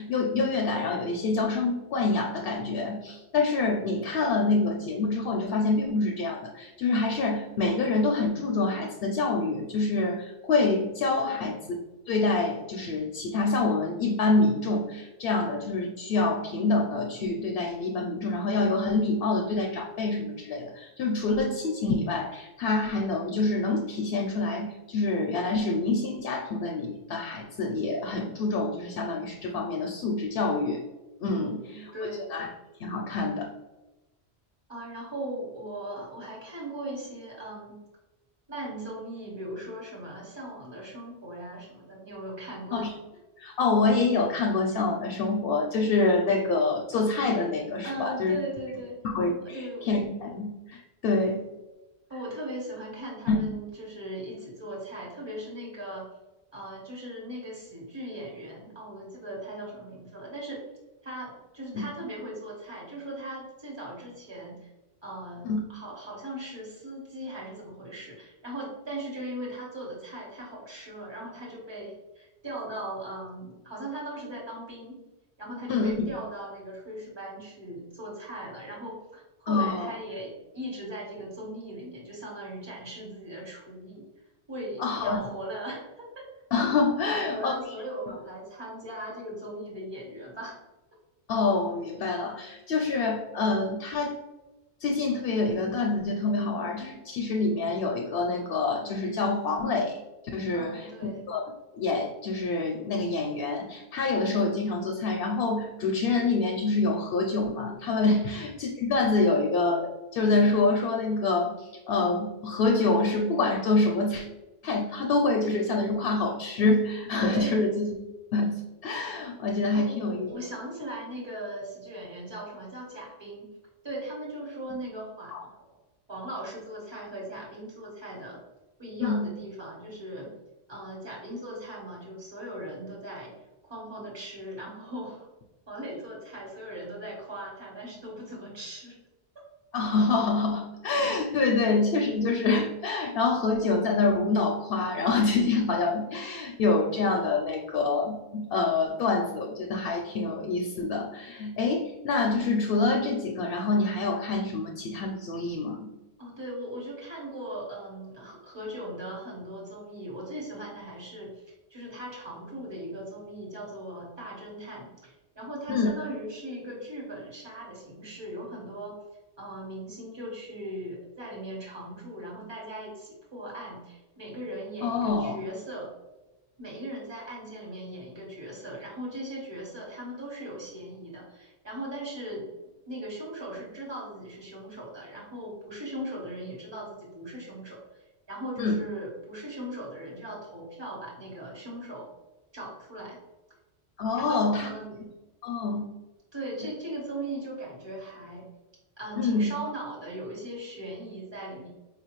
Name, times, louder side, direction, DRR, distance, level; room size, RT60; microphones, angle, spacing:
voice 1, 0.0-11.8 12.1-30.8 31.2-31.9 32.3-32.5 32.8-33.5 42.7-42.9 43.4-48.4 49.0-51.4 53.3-53.5 61.7-61.8 65.4-65.6 75.7-76.1 79.5-79.9 84.8-85.2 86.5-87.6 91.3-94.2 94.8-100.0 100.3-100.9 101.3-101.4 101.7-114.2 114.6-117.9 118.3-120.3 125.3-125.4 129.0-129.3 139.7-155.9 165.7-165.9 174.8-175.4 188.6-188.8 194.0-194.7 195.4-195.9 199.2-199.5, left 3 dB, 65° left, 2 dB, 0.7 m, -26 dB
voice 2, 31.4-32.3 34.7-37.8 38.5-42.9 47.8-49.0 49.4-49.9 52.1-56.1 56.5-60.6 61.0-64.7 65.0-75.0 75.4-84.0 84.5-86.3 87.0-90.6 100.5-101.2 108.2-108.3 117.2-117.6 119.7-123.5 123.8-125.6 126.1-128.4 128.8-130.3 130.7-133.4 133.6-135.3 135.7-139.0 156.2-169.0 169.4-175.9 176.6-182.5 182.9-188.0 188.3-192.1 192.5-193.2 194.1-195.0 196.3-198.5 199.0-201.7, right 1 dB, 25° right, -3 dB, 1.2 m, -39 dB
4.9 x 2.4 x 3.0 m, 1.0 s
omnidirectional pair, 1.1 m